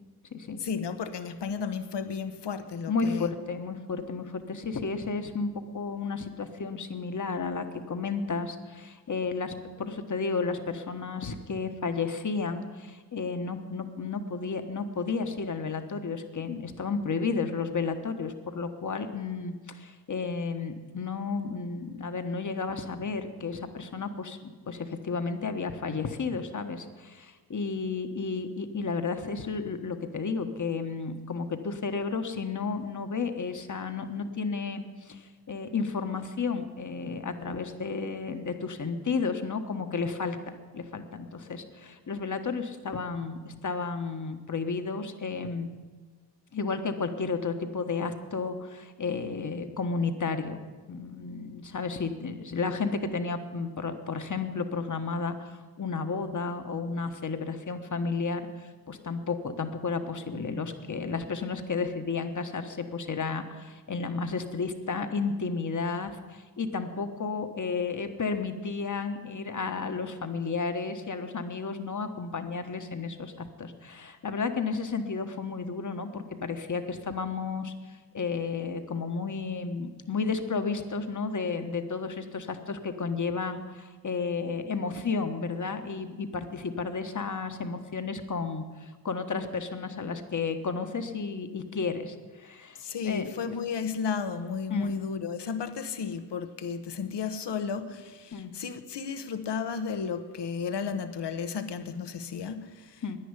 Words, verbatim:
sí, sí. Sí, ¿no? Porque en España también fue bien fuerte lo Muy que... fuerte, muy fuerte, muy fuerte. Sí, sí, esa es un poco una situación similar a la que comentas. Eh, las, por eso te digo, las personas que fallecían eh, no, no, no, podía, no podías ir al velatorio, es que estaban prohibidos los velatorios, por lo cual mmm, eh, no, a ver, no llegabas a ver que esa persona pues, pues efectivamente había fallecido, ¿sabes? Y, y, y la verdad es lo que te digo, que como que tu cerebro si no, no ve esa, no, no tiene eh, información eh, a través de, de tus sentidos, ¿no? Como que le falta, le falta. Entonces los velatorios estaban, estaban prohibidos, eh, igual que cualquier otro tipo de acto eh, comunitario. ¿Sabes? Si, si la gente que tenía, por, por ejemplo, programada una boda o una celebración familiar, pues tampoco, tampoco era posible. Los que, las personas que decidían casarse, pues era en la más estricta intimidad y tampoco eh, permitían ir a los familiares y a los amigos, ¿no? Acompañarles en esos actos. La verdad que en ese sentido fue muy duro, ¿no? Porque parecía que estábamos eh, como muy, muy desprovistos, ¿no? de, de todos estos actos que conllevan eh, emoción, ¿verdad? Y, y participar de esas emociones con, con otras personas a las que conoces y, y quieres. Sí, fue Eh, muy aislado, muy, muy mm, duro. Esa parte sí, porque te sentías solo. mm, Sí, sí disfrutabas de lo que era la naturaleza que antes no se hacía, mm,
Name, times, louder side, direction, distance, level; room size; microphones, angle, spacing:
voice 1, 0.6-3.3 92.8-103.0, left 6 dB, 80° left, 1.1 m, -33 dB
voice 2, 2.9-35.2 35.5-40.4 40.7-45.7 46.5-50.6 50.9-58.4 58.9-93.3 94.7-94.9 98.3-98.5 103.0-103.2, left 4 dB, 45° left, 1.3 m, -32 dB
10.0 x 10.0 x 9.7 m
cardioid pair, 70°, 41 cm